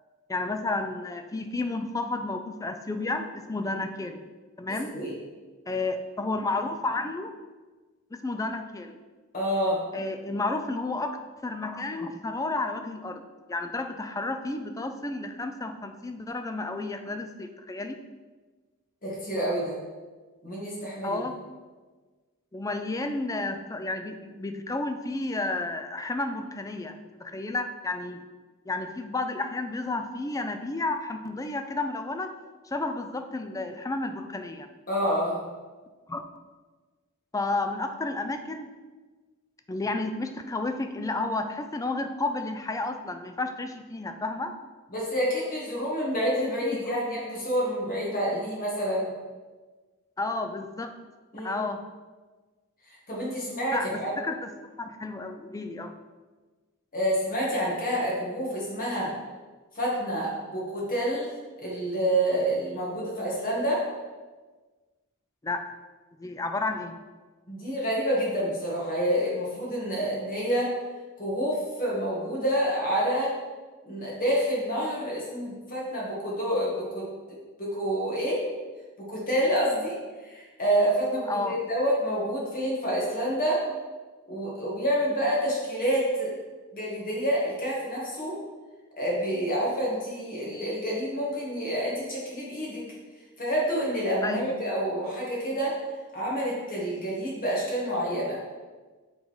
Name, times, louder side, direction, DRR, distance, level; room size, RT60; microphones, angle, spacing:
voice 1, 0.3-4.2 4.6-5.0 5.7-7.3 8.1-9.0 9.9-13.2 13.5-18.0 21.0-21.4 22.5-27.0 27.2-28.2 28.7-32.3 32.7-34.7 36.1-36.2 37.3-38.7 39.7-44.5 46.7-46.8 50.2-50.9 51.4-51.8 53.7-54.5 54.8-55.9 65.4-65.6 66.2-67.0 81.3-81.6 94.2-94.5, left 2 dB, 15° left, 7 dB, 0.4 m, -31 dB
voice 2, 9.3-9.8 19.0-19.8 20.4-21.2 34.9-35.5 44.9-49.1 51.3-51.6 52.9-54.1 56.9-59.1 59.7-61.3 61.6-63.8 67.5-70.7 71.2-73.3 73.8-77.1 77.6-78.4 79.0-83.6 84.3-86.3 86.7-88.4 89.0-92.8 93.4-95.8 96.1-98.4, equal, 40° left, -5 dB, 2.0 m, -28 dB
7.3 x 3.9 x 4.8 m, 1.3 s
head